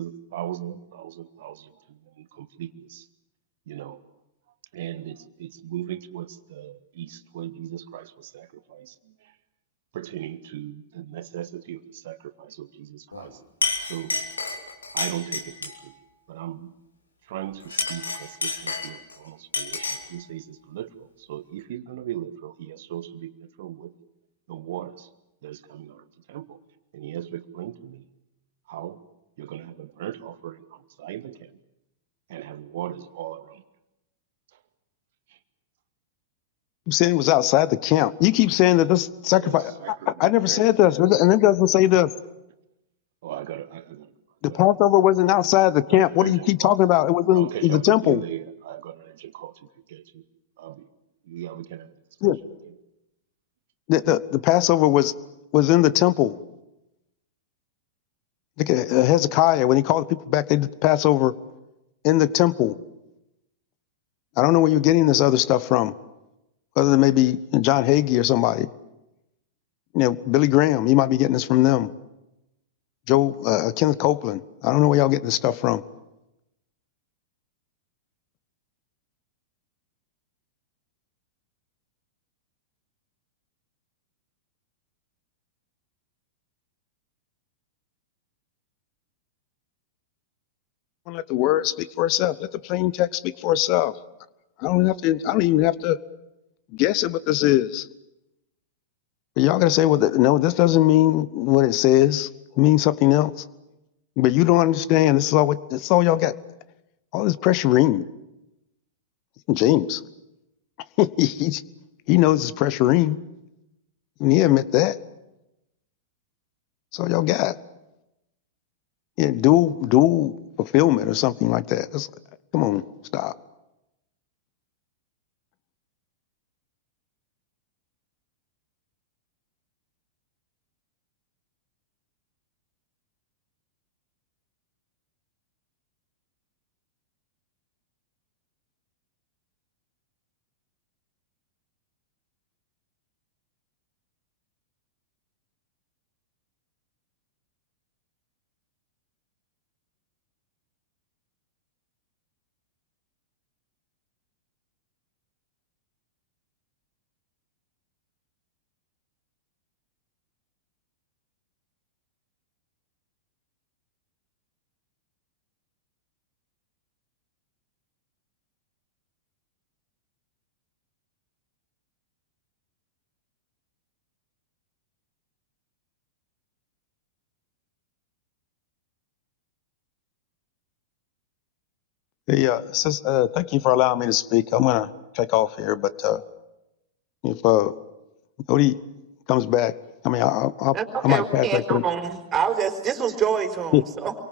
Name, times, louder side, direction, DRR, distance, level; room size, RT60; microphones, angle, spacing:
voice 1, 0.0-3.0 3.7-4.0 4.7-8.9 9.9-13.3 13.8-14.2 14.9-15.9 16.3-16.7 17.3-23.3 23.6-23.9 24.5-25.1 25.4-26.0 26.3-26.6 26.9-28.0 28.7-29.0 29.4-30.6 31.0-31.5 32.3-33.6 39.4-41.2 43.2-44.1 44.5-44.6 45.3-45.4 45.9-46.8 47.3-49.5 49.9-50.2 50.6-50.8 51.3-51.9 52.2-52.3, right 12 dB, 60° right, 13 dB, 1.5 m, -37 dB
Chink clink, 13.1-13.3 13.6-15.8 17.6-19.1 19.5-20.1, left 3 dB, 80° left, 3.2 m, -29 dB
voice 2, 36.9-42.1 44.4-48.2 52.2-52.4 53.9-55.1 55.5-56.4 58.6-61.3 62.0-62.7 64.4-65.9 66.8-68.7 69.9-71.9 73.1-75.8 91.1-93.9 94.6-96.0 96.7-97.9 99.4-102.3 102.6-103.3 104.2-106.3 107.1-108.0 109.5-110.0 111.0-111.6 112.1-113.2 114.2-115.0 116.9-117.5 119.2-122.1 122.5-122.8 123.1-123.3 182.3-184.9 185.1-186.2 187.2-187.7 188.5-188.8 189.3-189.8 190.0-190.8 191.0-191.8 193.7-193.8, left 15 dB, 45° left, 19 dB, 1.0 m, -20 dB
voice 3, 190.7-194.1, right 7 dB, 25° right, 6 dB, 4.4 m, -26 dB
27.5 x 23.5 x 7.4 m, 0.91 s
figure-of-eight pair, 100°, 0 cm